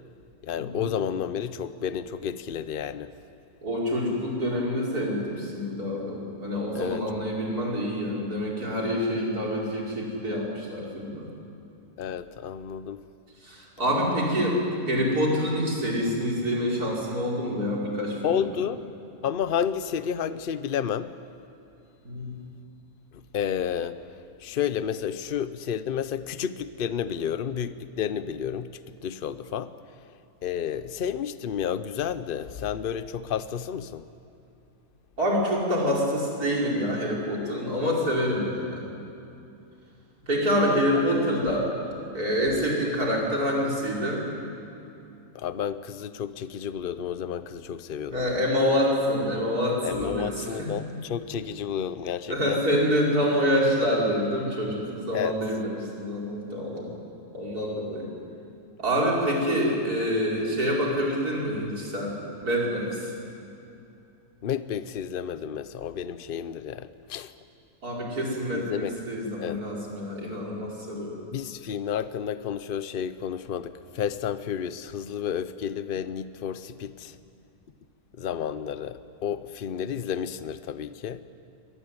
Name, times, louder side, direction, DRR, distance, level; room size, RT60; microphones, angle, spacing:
voice 1, 0.4-3.1 6.7-7.0 12.0-13.0 18.2-18.8 19.2-21.1 23.1-24.0 24.4-28.7 29.0-29.7 30.4-34.0 45.3-48.4 49.8-52.6 55.1-55.4 64.4-67.3 68.5-69.0 69.4-69.6 71.3-77.2 78.2-81.2, left 8 dB, 45° left, 13 dB, 0.8 m, -31 dB
voice 2, 3.6-11.3 13.4-14.6 14.9-18.4 22.0-22.3 35.2-38.8 40.3-41.7 42.1-44.2 48.1-50.7 52.3-56.9 57.3-58.1 58.8-62.1 62.4-63.1 67.8-71.2, equal, 90° right, -3 dB, 5.5 m, -26 dB
24.0 x 19.5 x 9.7 m, 2.7 s
omnidirectional pair, 1.6 m